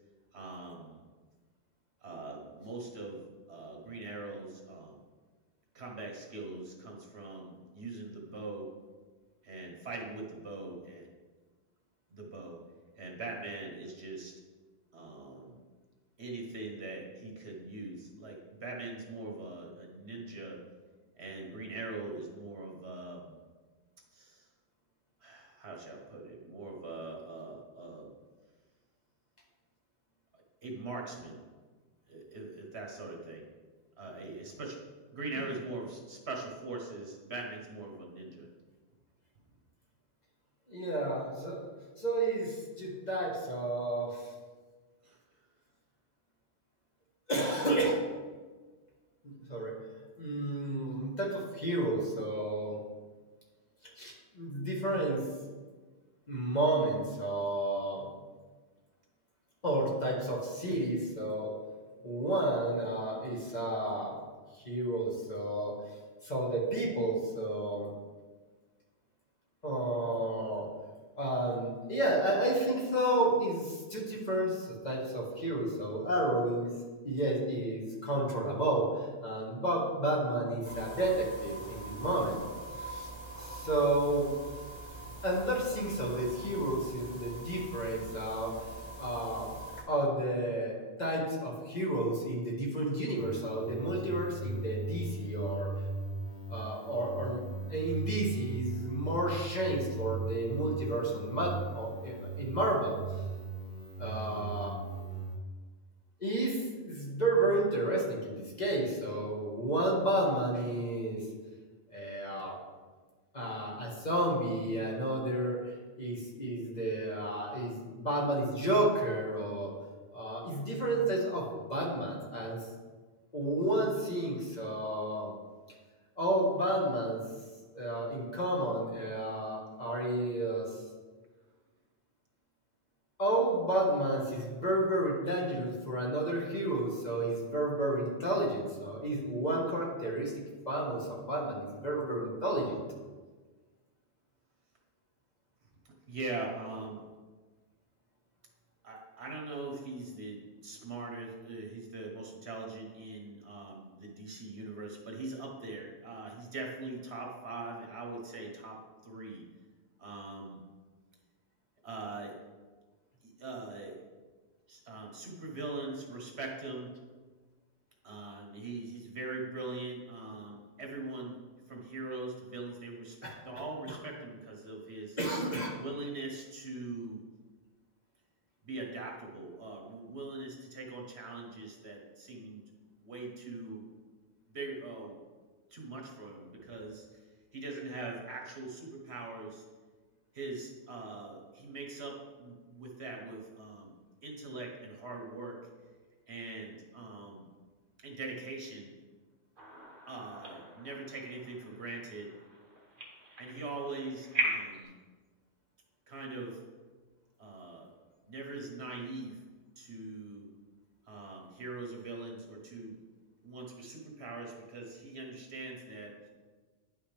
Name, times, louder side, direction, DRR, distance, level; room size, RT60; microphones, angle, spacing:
voice 1, 0.3-1.1 2.0-5.0 5.7-8.7 9.4-11.1 12.1-12.6 13.0-14.3 14.9-15.6 16.2-20.6 21.2-23.4 24.1-24.5 25.2-28.1 30.6-31.4 32.1-33.5 34.0-34.8 35.1-38.5 45.0-45.2 145.8-147.0 148.8-159.4 160.0-160.6 161.8-162.3 163.2-164.0 164.7-166.9 168.0-171.4 171.7-175.2 175.8-177.2 178.6-182.6 183.0-183.8 184.5-185.2 185.7-187.1 187.5-189.6 190.3-193.9 194.2-195.6 196.3-197.5 198.0-198.9 200.1-202.3 203.4-204.9 206.1-206.6 207.4-207.9 208.3-209.4 209.8-210.5 211.1-213.0 213.4-216.1, right 3 dB, 70° right, 0 dB, 1.5 m, -42 dB
voice 2, 40.7-41.7 42.0-44.3 47.3-48.0 49.2-49.7 50.2-52.8 54.0-55.2 56.3-58.1 59.6-61.5 62.0-64.2 64.6-65.7 66.2-67.9 69.6-70.7 71.2-76.7 77.0-82.4 82.7-83.1 83.4-84.3 85.2-88.5 89.0-89.5 89.9-95.7 96.5-97.4 97.7-103.0 104.0-104.7 106.2-111.2 111.9-112.6 113.3-119.7 120.1-122.6 123.3-125.3 126.2-127.2 127.7-130.7 133.2-140.3 140.6-142.8 173.2-174.0 175.2-175.8, right 1 dB, 40° left, -3 dB, 1.5 m, -31 dB
sound 1, 80.6-89.8, right 2 dB, 25° left, 1.3 m, -44 dB
sound 2, 93.2-105.4, right 3 dB, 75° left, 1.2 m, -38 dB
sound 3, 199.6-204.8, right 1 dB, 50° right, 1.5 m, -39 dB
9.6 x 5.6 x 3.4 m, 1.4 s
omnidirectional pair, 1.2 m